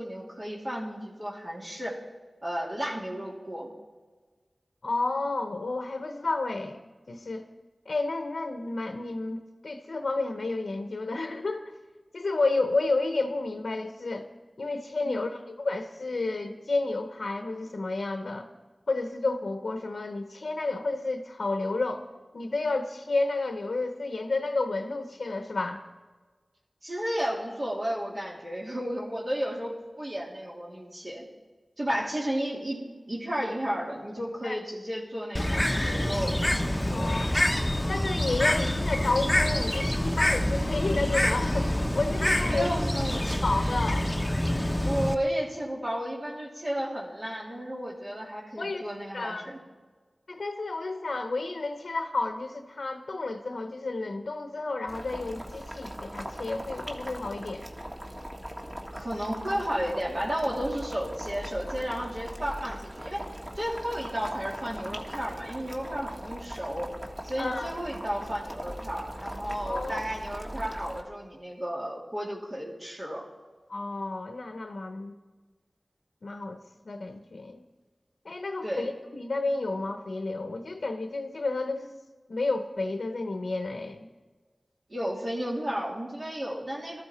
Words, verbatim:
牛可以放进去做韩式呃辣牛肉锅。哦，我还不知道哎，就是哎，那那你们你们对这方面还蛮有研究的。就是我有我有一点不明白的，就是因为切牛肉，你不管是煎牛排或者是什么样的，或者是做火锅什么，你切那个或者是炒牛肉，你都要切那个牛肉是沿着那个纹路切的是吧？其实也无所谓，我感觉我我都有时候不沿那个纹路切，就把它切成一一一片一片的，你就可以直接做那个牛肉。哦，但是也要一定的刀工，你就一般人是可以那个的。我就是没有很薄的，我我也切不薄，我一般就切得很烂，但是我觉得还可以做那个韩式。但是我在想，唯一能切得好的就是它冻了之后，就是冷冻之后，然后再用机器给它切，会会不会好一点？可能会好一点吧，但我都是手切，手切然后直接放进去，因为最后一道才是放牛肉片嘛，因为牛肉片很容易熟，所以最后一道放牛肉片，然后大概牛肉片好了之后，你那个锅就可以吃了。哦，那那蛮蛮好吃的感觉。哎，那个肥牛你那边有吗？肥牛，我就感觉就是基本上都是没有肥的在里面哎。有肥牛片，我们这边有，但那个。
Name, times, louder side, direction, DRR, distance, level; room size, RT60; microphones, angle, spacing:
voice 1, 0.0-2.0 2.4-3.7 15.0-15.2 26.8-31.2 31.8-32.8 33.1-36.4 36.9-37.2 42.5-43.3 44.8-49.6 58.9-63.3 63.6-66.9 67.2-73.2 78.6-78.9 84.9-87.0, equal, 50° right, -4 dB, 2.7 m, -33 dB
voice 2, 4.8-6.8 7.1-7.5 7.9-11.7 12.1-14.3 14.6-18.5 18.9-22.1 22.3-25.8 34.4-34.6 36.9-37.3 37.9-42.7 43.4-44.1 48.6-48.9 49.1-49.4 50.3-57.7 67.4-67.7 69.7-70.0 73.7-75.2 76.2-76.6 76.8-77.6 78.2-81.9 82.3-84.1, left 3 dB, 85° left, 6 dB, 0.8 m, -31 dB
Bird, 35.3-45.1, left 1 dB, 20° left, 0.9 m, -26 dB
Boiling, 54.9-71.0, equal, 25° right, 1.6 m, -40 dB
17.5 x 13.5 x 4.3 m, 1.4 s
wide cardioid pair, 55°, 0 cm